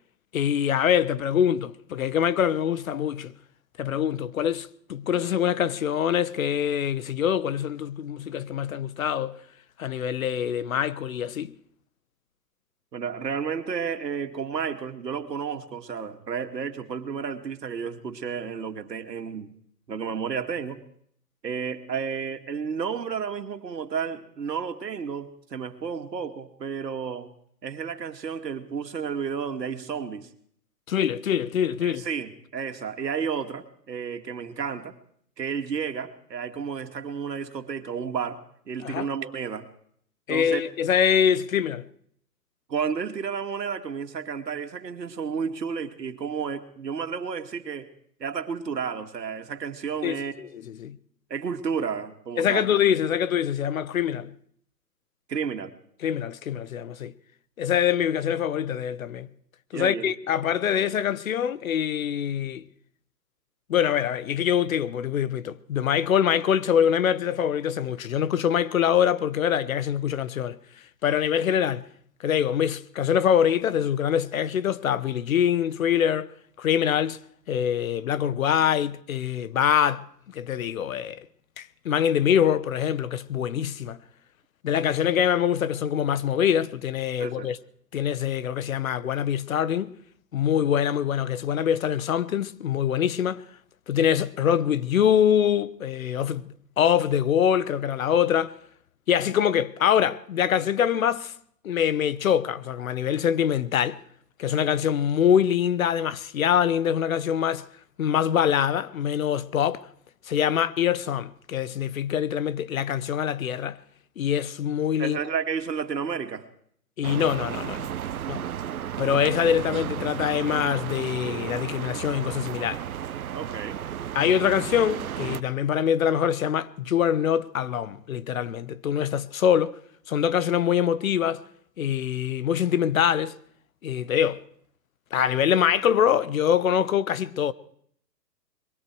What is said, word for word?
Y a ver, te pregunto, porque es que Michael a mí me gusta mucho. Te pregunto, ¿cuáles, tú conoces algunas canciones que, qué sé yo, cuáles son tus músicas que más te han gustado a nivel de, de Michael y así? Mira, realmente eh, con Michael yo lo conozco, o sea, re- de hecho fue el primer artista que yo escuché en lo que, te- en lo que memoria tengo. Eh, eh, el nombre ahora mismo como tal no lo tengo, se me fue un poco, pero es de la canción que él puso en el video donde hay zombies. Thriller, thriller, thriller, thriller. Sí, esa. Y hay otra eh, que me encanta, que él llega, eh, hay como, está como una discoteca o un bar, y él tira una Ajá. moneda. Entonces, Eh, esa es Criminal. cuando él tira la moneda, comienza a cantar. Y esas canciones son muy chulas y, y como es, yo me atrevo a decir que ya está cultural. O sea, esa canción Sí, sí, es, sí, sí, sí, sí. es cultura como Esa que tú tal. dices, esa que tú dices, se llama Criminal. Criminal. Criminals, Criminal se llama así. Esa es de mis canciones favoritas de él también. Tú Yeah, sabes yeah. que aparte de esa canción, eh, bueno, a ver, a ver, y es que yo te digo, por repito, de Michael, Michael se volvió una de mis artistas favoritas hace mucho. Yo no escucho Michael ahora porque, verdad, ya casi no escucho canciones. Pero a nivel general, ¿qué te digo? Mis canciones favoritas de sus grandes éxitos está Billie Jean, Thriller, Criminals, eh, Black or White, eh, Bad, ¿qué te digo? Eh, Man in the Mirror, por ejemplo, que es buenísima. De las canciones que a mí más me gusta, que son como más movidas, tú tienes, Sí, sí. tienes eh, creo que se llama Wanna Be Starting, muy buena, muy buena, que es Wanna Be Starting Something, muy buenísima. Tú tienes Road With You, eh, Off, Off the Wall, creo que era la otra. Y así como que, ahora, la canción que a mí más me, me choca, o sea, como a nivel sentimental, que es una canción muy linda, demasiado linda, es una canción más, más balada, menos pop, se llama Ear Song, que significa literalmente la canción a la tierra, y es muy Esa linda. es la que hizo en Latinoamérica. Y no, no, no, no, no. Pero esa directamente trata eh, más de la discriminación y cosas similares. Ok. Hay otra canción que también para mí es de las mejores, se llama You Are Not Alone, literalmente. Tú no estás solo. Son dos canciones muy emotivas y muy sentimentales. Y te digo, a nivel de Michael, bro, yo conozco casi todo.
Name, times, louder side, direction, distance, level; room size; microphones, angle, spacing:
voice 1, 0.3-3.3 3.8-9.3 9.8-11.5 30.9-32.0 38.8-39.1 40.3-41.8 50.0-51.0 52.4-54.3 56.0-57.1 57.6-59.3 59.7-62.7 63.7-70.6 71.0-71.8 72.2-76.3 76.6-77.2 77.5-80.0 80.3-81.2 81.6-84.0 84.6-87.6 87.9-89.9 90.3-93.4 93.9-96.5 96.8-98.5 99.1-101.3 101.6-104.0 104.4-107.6 108.0-109.9 110.3-113.8 114.2-115.2 117.0-117.9 118.3-118.4 119.0-122.8 124.1-129.8 130.1-131.4 131.8-133.3 133.8-134.4 135.1-137.5, left 9 dB, 55° left, 1.1 m, -24 dB
voice 2, 12.9-19.5 19.9-20.8 21.4-27.3 27.6-30.3 31.8-35.0 35.4-39.7 40.3-40.6 42.7-47.9 48.2-50.3 51.3-52.7 55.3-55.7 59.7-60.1 87.2-87.5 115.0-116.5 123.3-123.8, right 6 dB, 75° right, 2.5 m, -32 dB
sound 1, 117.0-125.4, right 10 dB, 60° right, 1.0 m, -33 dB
24.5 x 22.5 x 4.7 m
hypercardioid pair, 145°, 50 cm